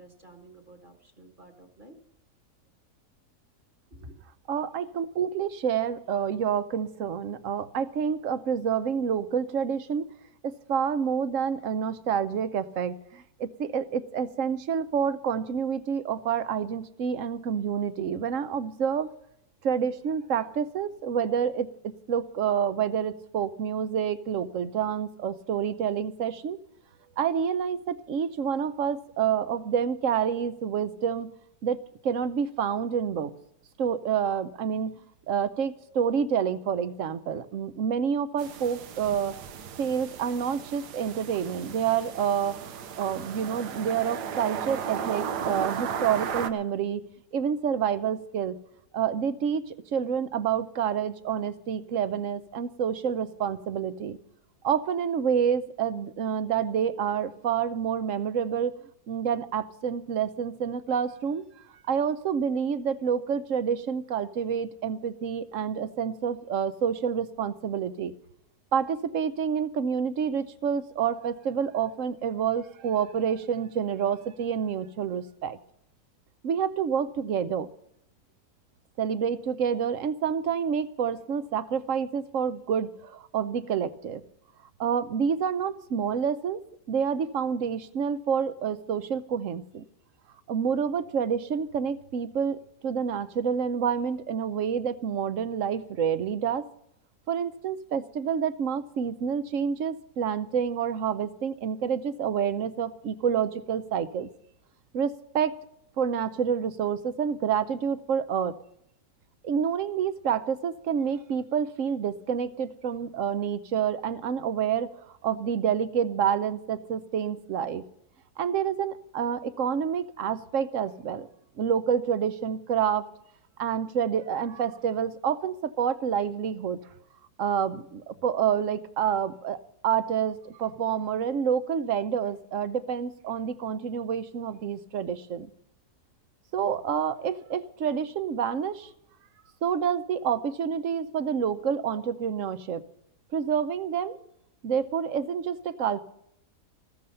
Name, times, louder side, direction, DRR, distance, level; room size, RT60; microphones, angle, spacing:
voice 1, 0.0-2.0 3.9-4.2, right 1 dB, 30° right, 5 dB, 1.8 m, -50 dB
voice 2, 4.5-10.1 10.4-19.1 19.6-26.6 27.2-31.3 31.6-33.3 33.8-35.0 35.3-39.4 39.8-47.0 47.3-48.6 48.9-54.2 54.6-58.8 59.1-61.4 61.9-68.1 68.7-75.6 76.4-77.7 79.0-84.2 84.8-86.6 86.9-89.8 90.5-96.7 97.3-104.3 104.9-105.6 106.0-108.6 109.4-117.8 118.4-121.3 121.6-123.1 123.6-126.8 127.4-135.5 136.5-138.9 139.6-142.8 143.3-144.2 144.6-146.0, right 7 dB, 60° right, 14 dB, 1.0 m, -28 dB
sound 1, 38.4-46.5, right 7 dB, 85° right, 1.5 m, -35 dB
15.5 x 13.5 x 5.5 m, 0.73 s
omnidirectional pair, 1.7 m